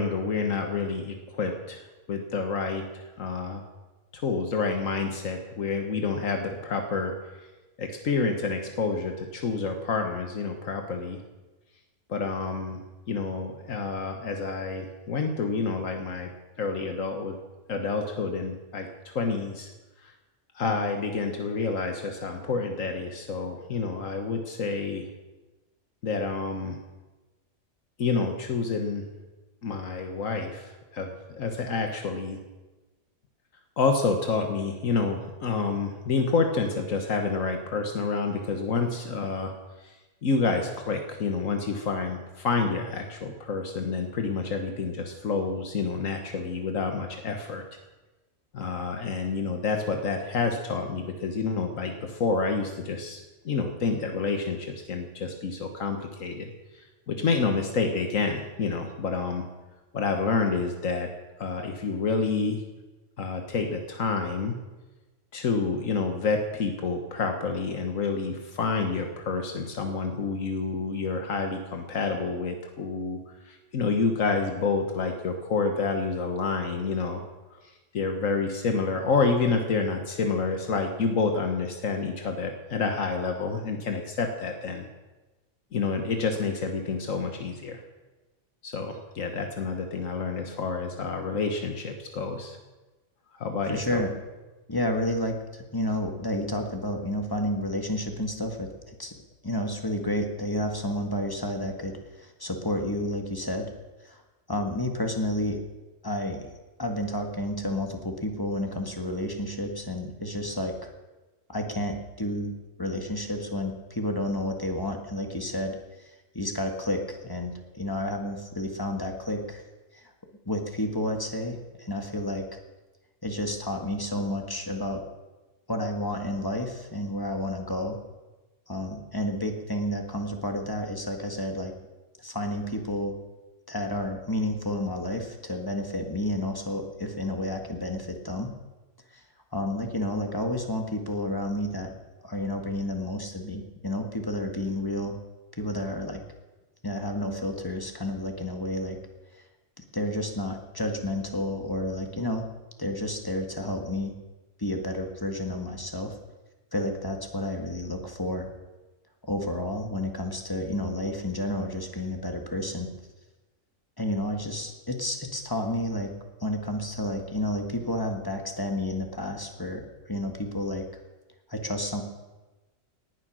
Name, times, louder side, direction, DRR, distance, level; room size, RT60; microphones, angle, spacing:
voice 1, 0.0-3.6 4.1-7.2 7.8-11.2 12.1-12.8 13.1-16.3 16.6-17.4 17.7-19.7 20.0-20.1 20.6-25.1 26.0-26.8 28.0-29.1 29.6-32.4 33.8-39.5 39.8-40.0 40.2-47.6 48.5-53.2 53.5-59.5 59.9-61.1 61.4-62.6 63.2-64.6 65.3-73.2 73.4-77.2 77.5-77.6 77.9-84.9 85.7-87.8 88.6-92.6 93.3-94.0, left 4 dB, 85° left, 5 dB, 1.7 m, -28 dB
voice 2, 93.7-94.1 94.7-99.2 99.4-103.7 104.0-104.2 104.5-105.6 106.0-106.5 106.8-110.9 111.5-119.6 119.9-120.1 120.5-122.5 123.2-125.0 125.7-128.0 128.7-131.7 132.2-133.1 133.7-138.5 139.1-139.2 139.5-145.2 145.6-146.2 146.8-149.0 149.3-149.4 149.8-152.4 152.8-154.1 154.6-156.2 156.7-158.5 159.2-162.9 164.0-166.1 166.4-170.9 171.5-172.0, left 1 dB, 15° left, 4 dB, 1.7 m, -31 dB
18.5 x 10.5 x 6.3 m, 1.1 s
omnidirectional pair, 1.3 m